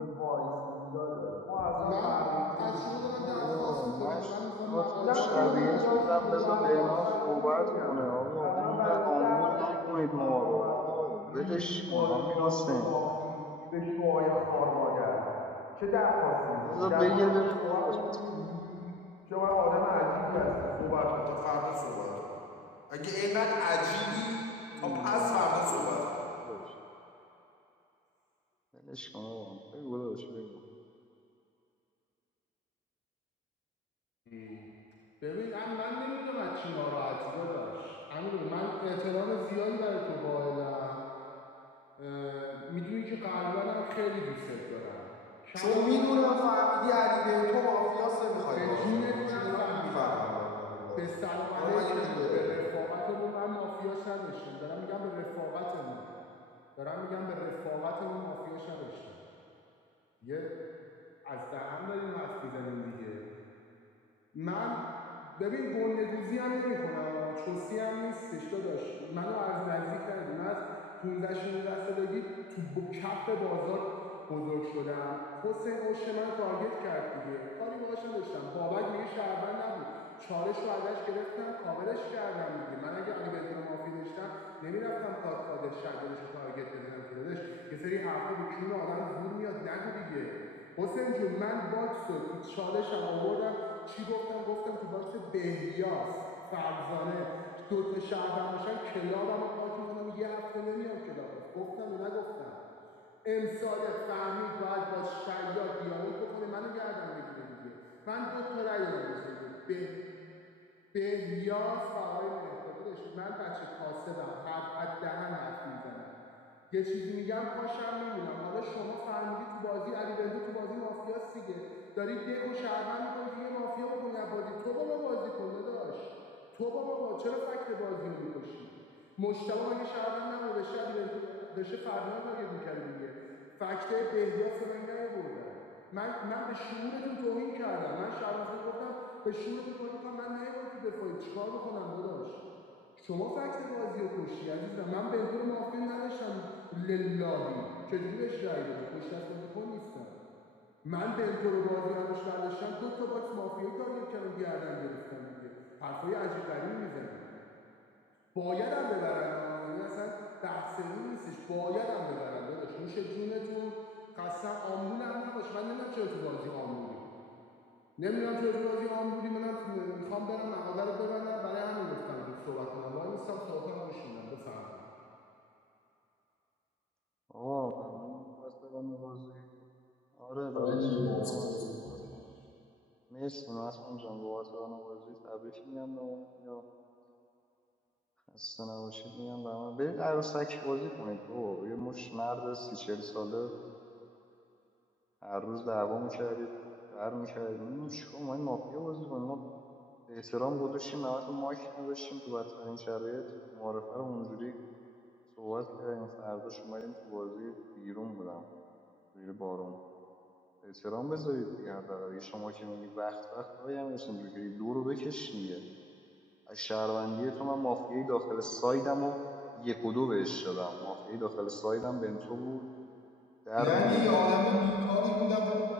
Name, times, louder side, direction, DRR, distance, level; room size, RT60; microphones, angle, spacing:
voice 1, 0.0-2.8 3.2-3.4 5.0-6.7 7.0-10.8 11.3-13.4 13.7-15.3 15.8-18.9 19.3-22.4 22.9-26.3 45.6-51.0 51.6-52.5 180.5-182.0 223.6-225.5, left 4 dB, 80° left, -1 dB, 2.2 m, -30 dB
voice 2, 1.8-6.9 34.3-34.7 35.2-41.0 42.0-45.0 45.4-46.1 48.6-50.2 51.0-56.0 56.8-59.1 60.2-60.5 61.2-63.2 64.3-64.9 65.4-73.8 74.3-84.3 84.6-90.3 90.8-93.6 93.9-96.1 96.5-97.3 97.7-102.5 103.2-107.7 108.1-110.0 110.9-116.1 116.7-121.6 122.0-126.1 126.5-128.7 129.2-133.1 133.6-135.5 135.9-138.9 139.2-142.4 143.0-150.1 150.8-155.5 155.8-157.2 158.3-160.1 160.4-163.7 164.1-167.0 168.0-174.8, left 3 dB, 60° left, -2 dB, 1.5 m, -36 dB
voice 3, 3.3-4.3 4.6-12.9 16.6-18.0 23.8-26.0 26.4-26.7 28.8-30.6 177.3-178.2 178.7-179.4 180.2-180.8 181.1-182.3 183.1-186.6 188.3-193.5 195.2-196.5 196.9-199.4 200.1-203.2 203.5-204.5 205.4-208.4 209.1-209.7 210.6-215.6 216.5-219.2 219.6-222.6 223.5-224.2, equal, 5° left, 3 dB, 1.4 m, -36 dB
20.0 x 14.0 x 4.3 m, 2.9 s
hypercardioid pair, 40°, 20 cm